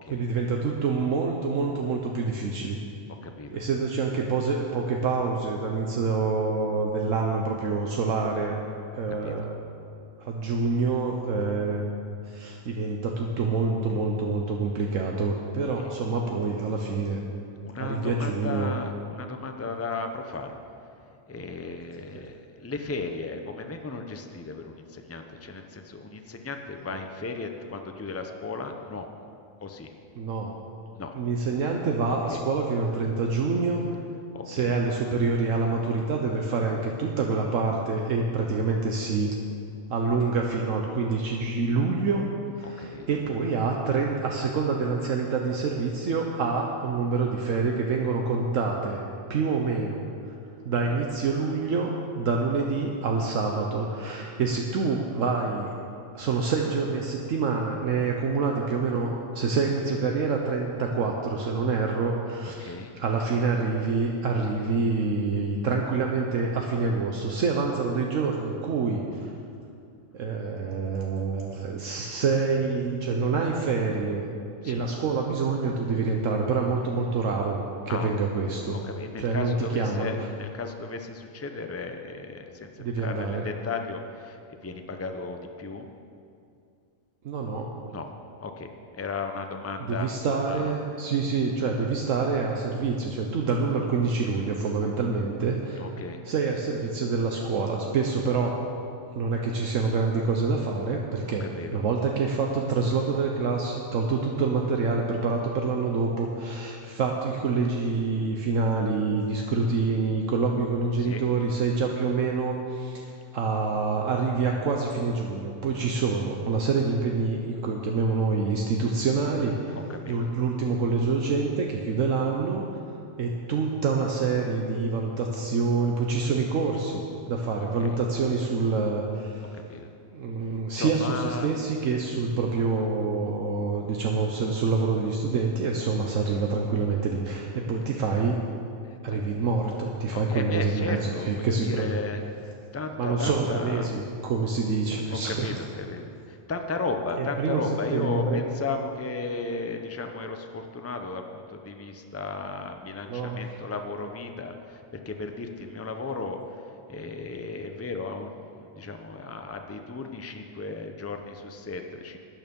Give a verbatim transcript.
Quindi diventa tutto molto molto molto più difficile. Ho capito. Essendoci anche pose, poche pause dall'inizio dell'anno proprio solare eh, a giugno, eh, diventa tutto molto molto molto complicato. Però insomma poi alla fine una arrivi a giugno. Domanda, una domanda da profano. Eh, le ferie come vengono gestite per un insegnante? Cioè nel senso, un insegnante va in ferie quando chiude la scuola? No, o sì? No, No. l'insegnante va a scuola fino al trenta giugno, Ok, se è alle superiori e alla maturità deve fare anche tutta quella parte e praticamente si allunga fino al quindici di luglio ok, e poi ha tre- a seconda dell'anzianità di servizio ha un numero di ferie che vengono contate più o meno da inizio luglio, da lunedì al sabato. E se tu vai, sono sei giorni a settimana, ne hai accumulati più o meno, se sei a inizio carriera, trentaquattro se non erro, ok, alla fine arrivi, arrivi tranquillamente a fine agosto. Se avanzano dei giorni in cui eh, sei, cioè non hai ferie e la scuola ha bisogno, tu devi rientrare, però è molto molto raro che Ah, avvenga ho questo, capito. Nel cioè non caso ti dovesse, chiamano, nel caso dovesse succedere, eh, senza devi entrare nel andare. dettaglio, e vieni pagato di più? No, no, No, ok, era una devi domanda. stare, sì, sì, cioè devi stare a servizio, cioè tu dall'uno al quindici luglio Ok, fondamentalmente sei a servizio della scuola. Spesso però non è che ci siano grandi cose da fare, ho perché una capito. volta che hai fatto il trasloco delle classi, tolto tutto il materiale preparato per l'anno dopo, fatto i collegi finali, gli scrutini, i colloqui con i Sì, genitori, sei già più o meno a- arrivi a quasi fine giugno. Poi ci sono una serie di impegni, co- chiamiamo noi istituzionali, ho capito. l'ul- l'ultimo collegio docente che chiude l'anno e tutta una serie di valutazioni, poi ci sono i corsi da fare, Ok, valutazioni sul, ho capito. mm, sia su se Insomma, stessi che sul proprio, diciamo, se- sul lavoro degli studenti, e insomma si arriva tranquillamente lì. E poi ti fai, arrivi morto, ti fai quel eh, mese eh, e mezzo certo, finché si quindi prende. eh, Ma tanta, non sono tre tanta, mesi, come si dice. ho capito, ho capito. Tanta roba, E tanta arrivo a roba. Io settembre. pensavo che, diciamo, ero sfortunato dal punto di vista No, bilanciamento lavoro-vita, perché per dirti il mio lavoro eh, è vero, ha, un- diciamo, ha ha dei turni cinque giorni su sette,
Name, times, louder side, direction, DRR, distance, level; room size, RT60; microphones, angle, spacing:
voice 1, 0.1-2.8 3.5-8.6 8.9-9.5 10.2-11.8 12.3-17.2 17.8-18.7 26.9-27.0 30.2-30.6 31.1-33.9 34.5-39.3 39.9-42.2 42.6-49.0 49.3-50.3 50.6-55.7 56.1-62.7 63.0-69.3 70.1-74.2 74.6-77.6 77.9-78.8 79.2-80.1 82.8-83.4 87.2-87.7 89.9-95.9 96.3-98.5 99.1-101.5 101.7-119.8 120.1-122.7 123.2-127.0 127.3-129.5 130.1-138.4 139.0-141.0 141.3-142.0 143.0-145.6 147.2-147.6 147.9-148.4 153.1-153.4, right 4 dB, 70° right, 1 dB, 1.2 m, -26 dB
voice 2, 3.2-3.6 9.2-9.5 15.8-15.9 17.6-20.6 21.3-29.1 29.6-29.9 30.9-31.1 32.1-32.4 34.3-34.8 42.6-43.1 50.9-51.0 62.6-62.9 74.6-74.9 77.9-78.2 78.7-85.9 87.9-88.1 88.4-88.7 88.9-90.7 95.8-96.2 101.4-101.8 111.0-111.2 119.7-120.3 127.8-127.9 129.5-129.9 130.7-131.5 138.8-139.2 140.1-143.9 145.1-162.2, left 4 dB, 15° left, 5 dB, 0.5 m, -35 dB
13.0 x 9.4 x 5.3 m, 2.5 s
omnidirectional pair, 1.4 m